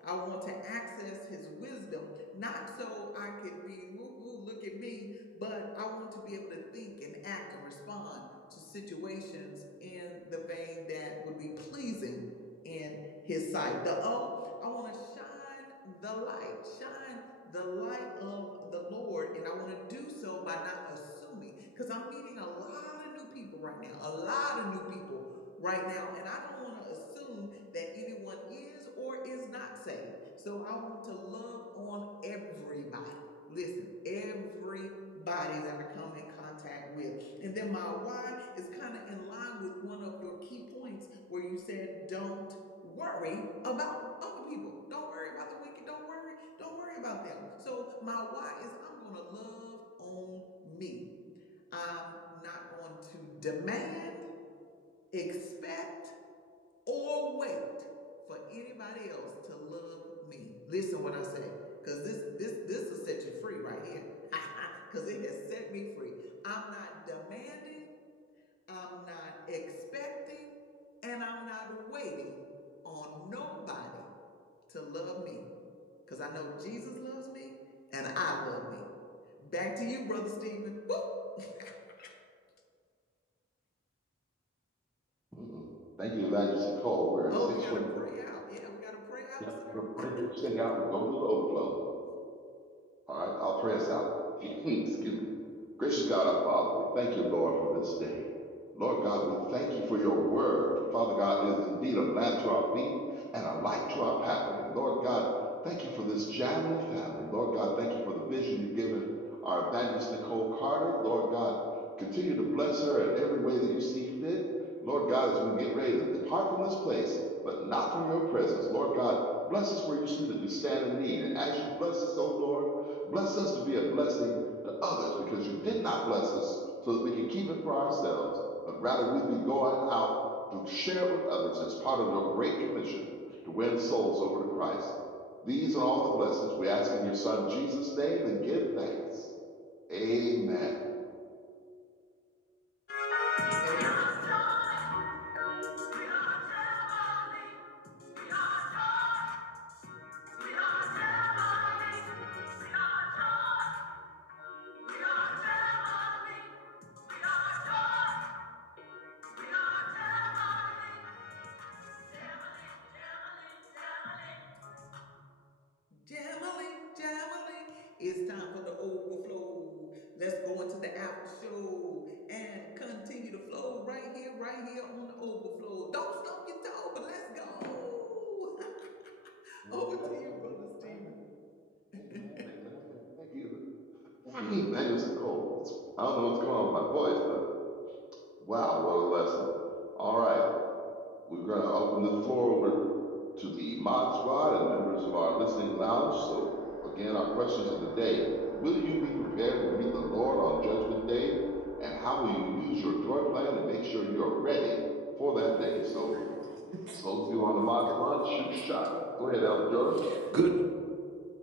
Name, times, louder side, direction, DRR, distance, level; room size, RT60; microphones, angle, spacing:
voice 1, 0.0-12.2 12.6-13.0 13.2-14.3 14.6-25.2 25.6-33.2 33.5-41.0 41.3-42.4 42.8-51.0 51.7-54.3 55.1-56.1 56.9-57.6 58.3-61.5 61.8-64.1 64.3-66.1 66.4-67.9 68.7-69.6 69.9-70.5 71.0-72.4 72.8-74.1 74.7-75.5 76.1-77.5 77.9-78.9 79.4-81.1 81.4-82.1 87.3-90.1 92.1-92.2 142.9-165.1 165.9-169.9 170.2-172.0 172.3-181.1 181.9-182.5, left 2 dB, 55° left, 3 dB, 0.7 m, -38 dB
voice 2, 85.3-85.7 86.0-87.3 87.7-87.8 89.4-89.5 90.0-91.7 93.1-94.1 94.4-95.2 95.8-98.2 98.7-105.3 105.6-109.1 109.4-111.6 112.0-114.5 114.8-117.2 117.4-124.4 124.6-126.6 126.8-128.3 128.7-130.2 130.5-133.1 133.4-134.9 135.4-139.3 139.9-140.8 179.6-180.1 180.5-181.2 181.9-183.6 184.2-185.6 186.0-187.4 188.4-189.5 190.0-190.5 191.3-192.8 193.4-196.5 196.8-201.4 201.8-204.8 205.2-206.2 206.9-210.0, right 1 dB, 5° right, -6 dB, 0.7 m, -31 dB
sound 1, 193.0-203.6, equal, 20° left, 1.1 m, -48 dB
voice 3, 206.0-207.1 208.6-208.7 209.5-209.7 210.0-210.6, right 3 dB, 80° right, 2 dB, 0.5 m, -33 dB
8.7 x 3.0 x 4.3 m, 2.3 s
head